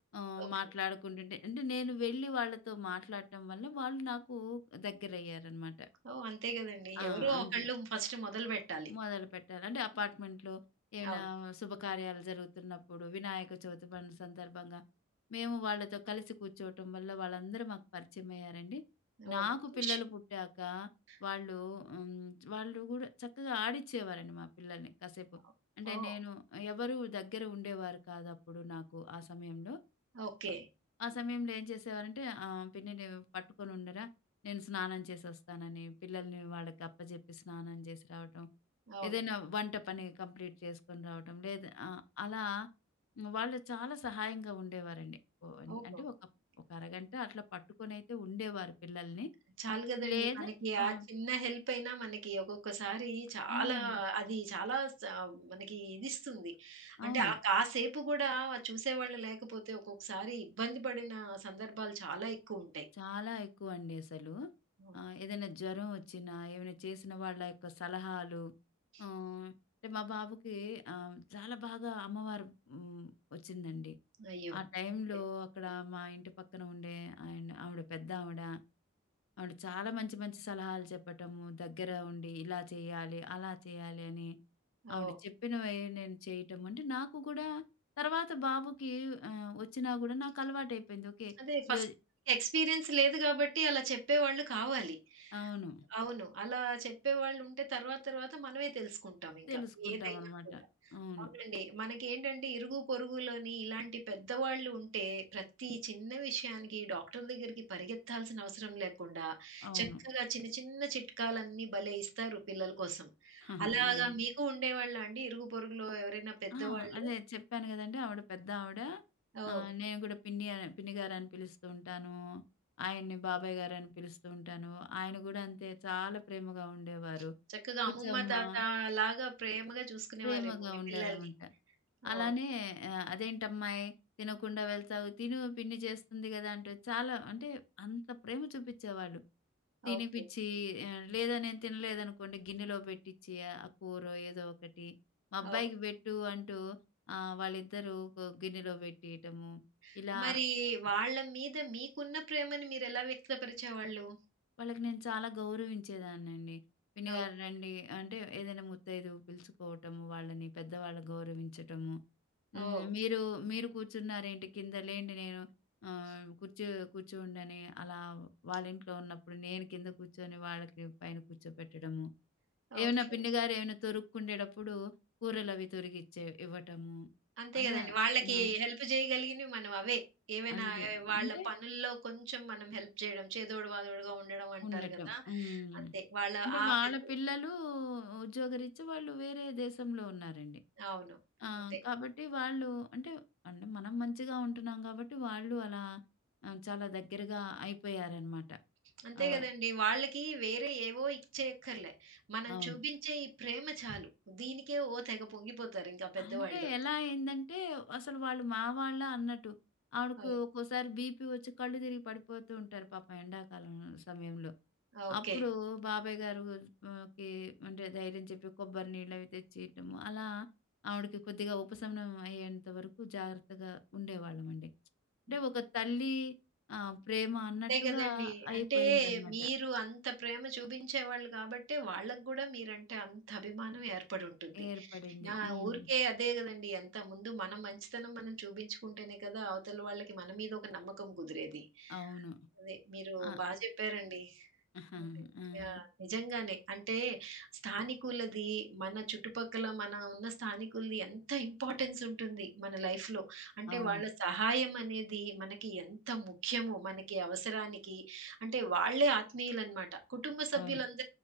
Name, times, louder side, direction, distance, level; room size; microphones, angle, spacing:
voice 1, 0.1-5.9 7.0-7.7 8.9-10.6 10.9-14.8 15.3-18.8 19.2-20.9 21.2-25.4 25.8-29.8 31.0-34.1 34.4-38.5 39.0-42.7 43.2-46.1 46.7-49.3 50.0-50.5 50.8-51.1 53.5-54.0 57.0-57.3 63.0-64.5 64.9-68.5 69.0-69.5 69.8-74.0 74.5-78.6 79.4-84.4 84.9-87.6 88.0-91.3 91.7-91.9 95.3-95.8 99.5-100.6 100.9-101.3 109.6-110.0 113.4-114.2 116.5-119.0 119.4-122.4 122.8-127.4 127.9-128.6 130.2-131.3 132.0-133.9 134.2-139.2 139.9-144.9 145.3-146.8 147.1-149.6 150.0-150.4 154.6-156.6 157.0-162.0 162.5-165.5 165.8-172.1 172.7-174.9 175.2-177.1 177.5-177.9 178.2-178.5 180.5-181.5 184.6-185.9 186.4-190.6 191.4-196.0 196.4-198.6 199.2-199.4 202.5-202.8 206.2-209.6 209.9-214.6 215.1-220.5 220.8-224.7 225.3-226.3 226.7-229.5 234.5-235.9 241.9-242.4 243.2-243.4 244.7-245.8 253.7-254.0 260.5-260.8, left 6 dB, 90° left, 0.5 m, -40 dB
voice 2, 6.0-8.9 11.0-11.2 19.2-20.0 25.8-26.2 30.1-30.7 38.9-39.1 45.7-46.0 49.6-62.8 64.8-65.0 68.9-69.0 74.2-74.6 84.8-85.2 91.4-91.8 92.3-95.5 95.9-99.5 99.8-100.5 101.2-117.1 119.3-119.7 127.5-131.3 132.0-132.3 139.8-140.0 145.4-145.6 149.8-154.2 157.1-157.2 162.5-162.9 172.7-172.9 177.4-180.0 180.3-185.6 185.9-186.7 190.8-191.2 191.5-191.8 199.0-206.7 210.2-210.4 214.9-215.4 227.7-242.1 242.6-244.5 245.5-261.0, right 5 dB, 65° right, 0.8 m, -37 dB
6.1 x 3.0 x 2.4 m
head